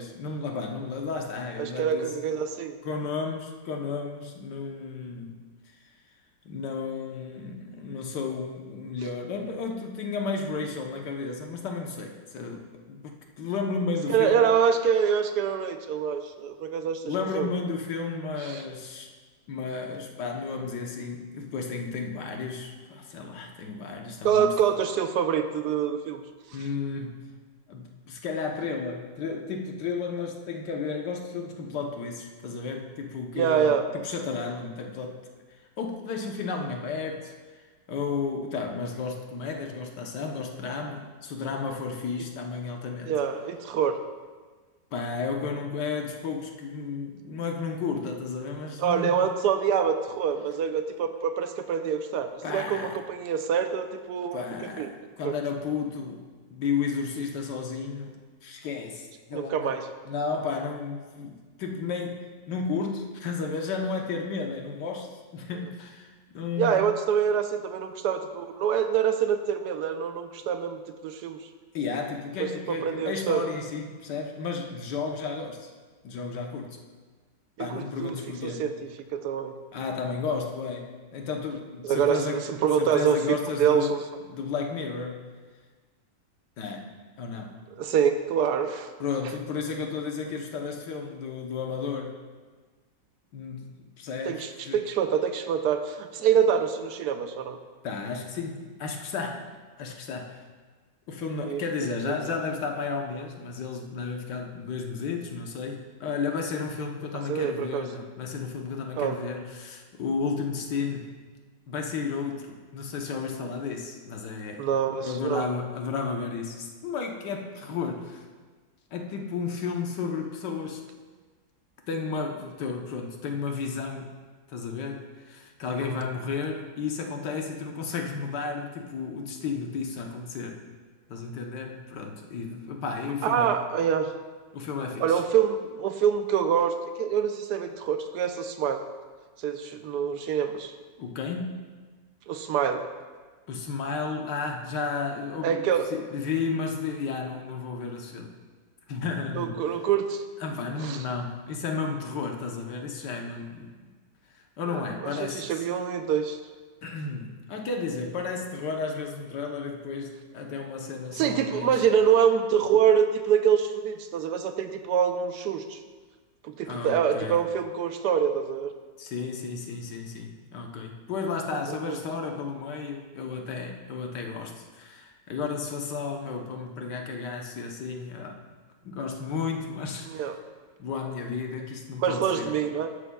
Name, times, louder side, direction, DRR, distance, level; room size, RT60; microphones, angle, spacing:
voice 1, 0.0-2.2 2.8-5.4 6.4-14.5 17.0-19.1 19.5-24.6 26.5-27.3 27.7-35.2 35.8-37.3 37.9-43.2 44.9-49.2 52.4-53.0 54.3-58.2 58.4-59.8 60.1-66.8 71.7-75.7 76.0-76.8 77.6-78.7 79.7-82.4 82.8-84.0 84.3-85.2 86.6-87.6 89.0-92.1 93.3-93.7 94.0-94.8 97.8-99.5 99.8-100.4 101.1-111.1 111.7-114.7 115.0-118.2 118.9-120.8 121.9-124.1 124.5-130.6 131.1-133.6 134.5-135.2 141.0-141.6 143.5-148.3 148.9-149.6 150.4-153.7 154.6-155.6 156.8-161.8 166.6-167.4 169.0-178.4 178.8-180.4 180.8-182.6, left 5 dB, 75° left, 2 dB, 1.6 m, -33 dB
voice 2, 1.6-2.8 14.1-17.5 18.5-18.6 24.2-26.2 33.3-33.8 43.1-44.0 48.8-54.4 54.8-54.9 55.2-55.3 59.3-59.8 66.6-71.4 72.4-73.4 77.6-78.1 78.4-79.5 81.8-83.2 83.6-84.0 87.8-88.9 94.3-97.6 101.2-101.6 102.1-102.3 107.3-107.8 109.0-109.2 114.6-115.5 125.8-126.0 133.2-134.1 135.0-138.8 139.4-140.7 142.3-142.8 145.4-145.9 149.3-150.2 150.8-151.0 154.7-156.4 161.2-165.8 166.6-168.7 171.7-172.0 180.1-180.4 182.0-182.9, right 8 dB, 70° right, 8 dB, 1.2 m, -25 dB
12.5 x 9.9 x 2.3 m, 1.4 s
omnidirectional pair, 1.9 m